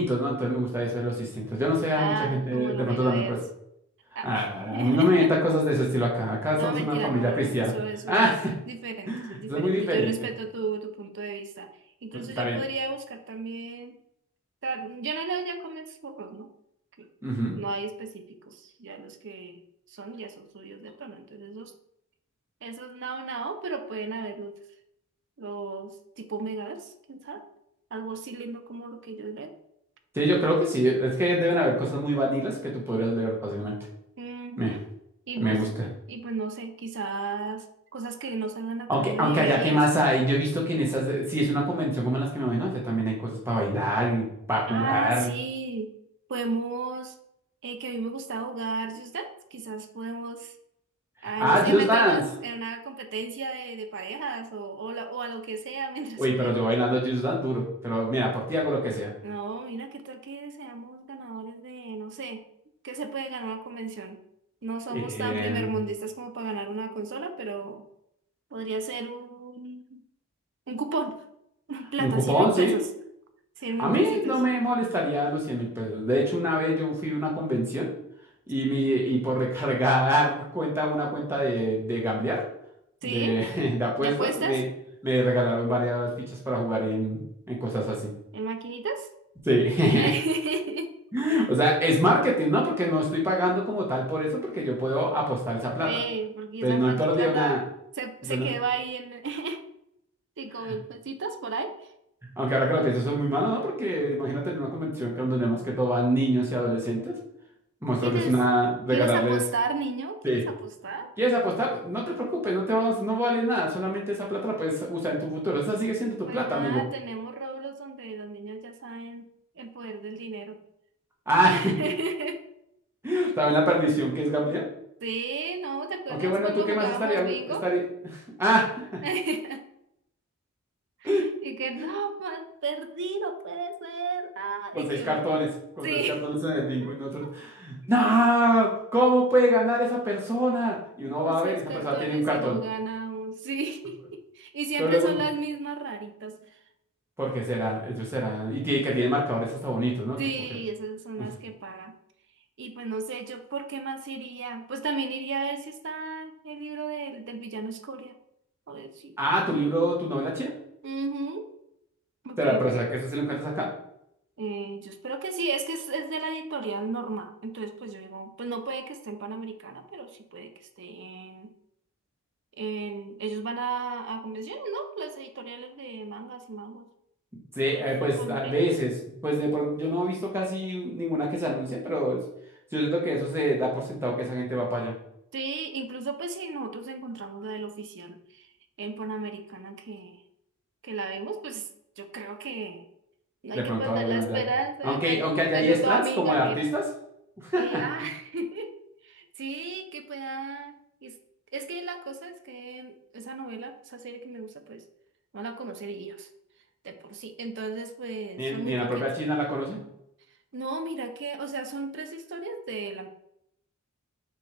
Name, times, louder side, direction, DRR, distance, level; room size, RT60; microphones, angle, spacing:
voice 1, 0.0-3.4 4.2-7.7 8.1-8.5 9.1-10.2 12.1-12.6 17.2-17.6 30.1-33.8 34.6-34.8 35.4-35.9 38.9-45.3 51.4-52.2 56.2-59.1 64.9-65.7 72.0-72.8 73.8-77.9 78.5-82.4 83.0-84.6 85.0-88.1 89.4-90.1 91.1-96.0 96.6-97.6 98.2-98.5 100.6-100.7 102.4-107.2 107.8-109.4 110.2-110.4 111.2-116.8 121.3-121.7 123.0-124.7 126.1-127.8 128.1-128.9 131.0-131.3 131.8-131.9 134.7-135.5 135.8-142.6 144.8-145.2 147.2-150.2 159.2-160.5 162.4-163.7 177.5-178.9 179.2-182.2 182.7-184.9 193.5-194.4 194.8-196.8 197.5-198.1 208.4-209.8, equal, 10° right, -2 dB, 1.4 m, -25 dB
voice 2, 1.9-3.3 4.1-5.4 6.6-8.3 8.7-11.7 12.0-14.0 14.6-16.5 17.0-17.1 17.5-19.6 19.9-21.7 22.6-24.6 25.4-27.4 27.9-29.5 34.2-34.8 35.3-37.6 37.9-39.8 44.7-45.9 46.3-47.1 47.6-50.5 51.2-56.7 59.2-62.4 62.8-64.2 64.6-67.8 68.5-70.0 70.7-71.2 71.7-72.8 73.6-74.4 83.0-83.4 84.0-84.6 88.3-89.1 89.9-90.9 95.8-97.6 98.0-99.6 100.4-101.9 108.0-108.3 108.9-111.1 116.3-119.3 119.6-120.6 121.4-122.4 125.0-127.7 129.0-129.6 131.0-135.3 135.8-136.2 136.6-136.9 137.2-137.3 141.2-146.3 150.1-152.0 152.6-158.2 158.7-159.1 160.8-161.5 162.2-162.6 164.4-170.5 170.8-171.5 172.6-176.9 177.7-178.5 185.3-188.5 188.8-190.2 190.8-191.6 192.0-192.8 193.4-196.7 197.6-198.7 199.0-200.8 201.0-201.2 201.5-204.8 205.3-206.3 206.8-209.1 210.5-213.1, right 4 dB, 55° right, 9 dB, 0.6 m, -33 dB
6.2 x 4.5 x 3.4 m, 0.75 s
head